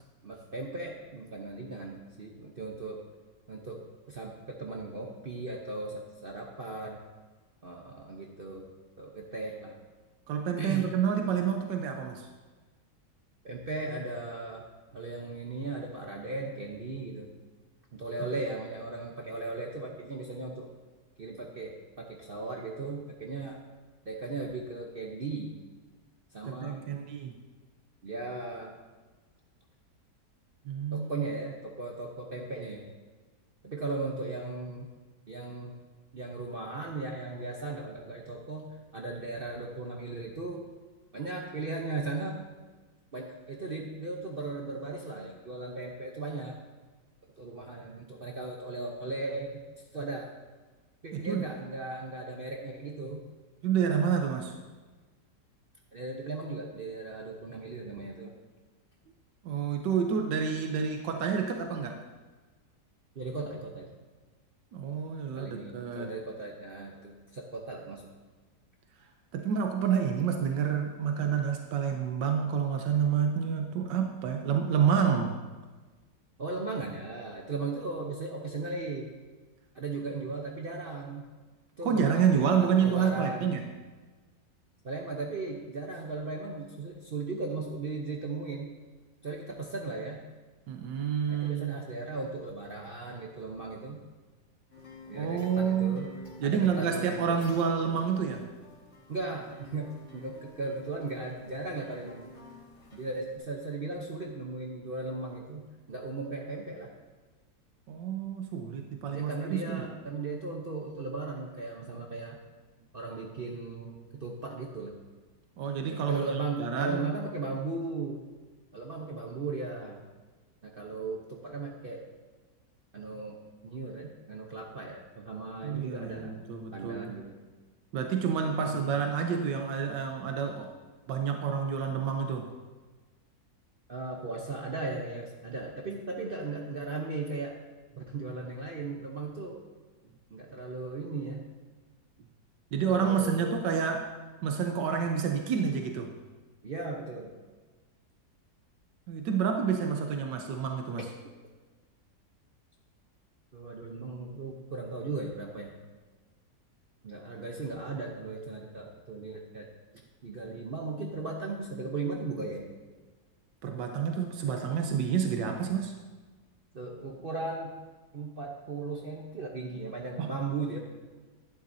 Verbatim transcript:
pempek makanan ringan sih untuk untuk untuk ke teman ngopi atau sarapan uh, gitu, ke teh lah. Kalau pempek yang terkenal di Palembang itu pempek apa Mas? Pempek ada, kalau yang ininya ada Pak Raden, Candy gitu. Untuk oleh-oleh yang, yang orang pakai oleh-oleh itu pakainya biasanya untuk kirim pakai pakai pesawat gitu, akhirnya mereka lebih ke Candy sama Candy. Ya hmm. tokonya ya, toko-toko pempeknya. Tapi kalau untuk yang yang yang rumahan ya yang biasa ada di toko, ada daerah dua puluh enam Ilir itu banyak pilihannya sana. Banyak, itu di, dia itu ber, berbaris lah yang jualan pempek itu banyak untuk rumahan, untuk mereka oleh-oleh itu ada. Tapi dia nggak nggak nggak ada mereknya gitu. Itu daerah mana tuh Mas? Daerah di Palembang juga, daerah dua puluh enam Ilir namanya itu. Oh itu itu dari dari kotanya dekat apa enggak? Dari kota, dari kota. Oh ya dekat. Dari kotanya, pusat kota termasuk. Tapi aku pernah ini Mas dengar makanan khas Palembang, kalau nggak salah namanya tuh apa ya? Lem lemang. Oh lemang ada, itu lemang itu biasanya occasionally ada juga yang jual tapi jarang. Itu kok jarang yang jual, bukannya itu khas Palembang ya? Palembang tapi jarang, kalau Palembang sulit juga masuk ditemuin. Soalnya kita pesen lah ya. Mm-hmm. Itu biasanya khas daerah untuk lebaran gitu, lemang itu. Ya, oh. Itu. Jadi nggak setiap orang jual lemang itu ya? Enggak, kebetulan enggak, jarang ya kalau itu. Bisa, bisa dibilang sulit nemuin jual lemang itu, enggak umum kayak pempek lah. Oh sulit di Palembang. Karena dia, karena dia itu untuk untuk lebaran kayak sama kayak orang bikin ketupat gitu. Oh jadi kalau lemang lebaran, lemang kan pakai bambu, lemang pakai bambu dia. Nah kalau ketupat kan pakai anu nyur ya, anu kelapa ya, sama oh, juga iya, ada betul, betul. Ada. Berarti cuma pas lebaran aja tuh yang ada, yang ada banyak orang jualan lemang itu. Uh, puasa ada ya, ya ada. Tapi tapi nggak nggak nggak rame kayak berjualan yang lain. Lemang tuh nggak terlalu ini ya. Jadi orang mesennya tuh kayak mesen ke orang yang bisa bikin aja gitu. Iya betul. Itu berapa biasanya mas satunya mas lemang itu mas? Waduh lemang tuh kurang tahu juga ya berapa ya. Nggak, harga sih nggak ada kalau kita tuh lihat tiga puluh lima mungkin per batang tiga puluh lima ribu kayak. Per batangnya tuh sebatangnya sebijinya segede apa sih mas? Ukuran empat puluh sentimeter lah tingginya, panjang bambu dia.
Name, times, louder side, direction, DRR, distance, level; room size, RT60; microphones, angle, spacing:
voice 1, 0.2-3.0 3.5-7.0 7.6-8.7 9.0-9.8 10.6-10.9 13.4-17.3 17.9-20.7 21.2-23.6 24.1-25.5 26.3-26.9 28.0-28.7 30.9-32.8 33.6-34.9 35.3-35.7 36.1-40.6 41.1-42.4 43.1-46.6 47.4-50.2 51.0-53.2 55.9-58.3 63.1-63.9 65.3-68.1 76.4-79.1 79.7-81.3 81.8-83.4 84.8-88.8 89.2-90.2 91.3-94.0 95.1-96.1 96.4-97.4 99.1-102.3 102.9-106.9 109.1-112.4 112.9-114.9 115.9-118.2 118.7-120.0 120.6-122.0 122.9-123.4 123.6-126.3 126.7-127.4 128.6-128.9 133.9-137.6 138.0-139.6 140.3-141.5 142.8-143.5 146.6-147.3 153.5-155.7 157.0-159.7 160.2-162.7 166.7-167.7 168.1-170.8, right 3 dB, 45° right, 0 dB, 0.8 m, -37 dB
voice 2, 10.3-12.3 18.2-18.3 26.5-27.4 30.7-31.3 51.1-51.5 53.6-54.5 59.4-62.0 64.7-66.1 69.3-75.4 81.8-83.6 90.7-91.7 95.1-96.1 96.4-98.5 107.9-109.9 115.6-117.1 125.6-127.1 127.9-130.7 131.1-132.5 142.7-144.1 144.4-146.1 149.1-151.0 163.6-166.0 170.2-170.3, right 7 dB, 85° right, 4 dB, 1.5 m, -29 dB
sound 1, 94.7-103.4, left 2 dB, 40° left, 2.0 m, -50 dB
11.5 x 11.5 x 2.7 m, 1.3 s
omnidirectional pair, 1.9 m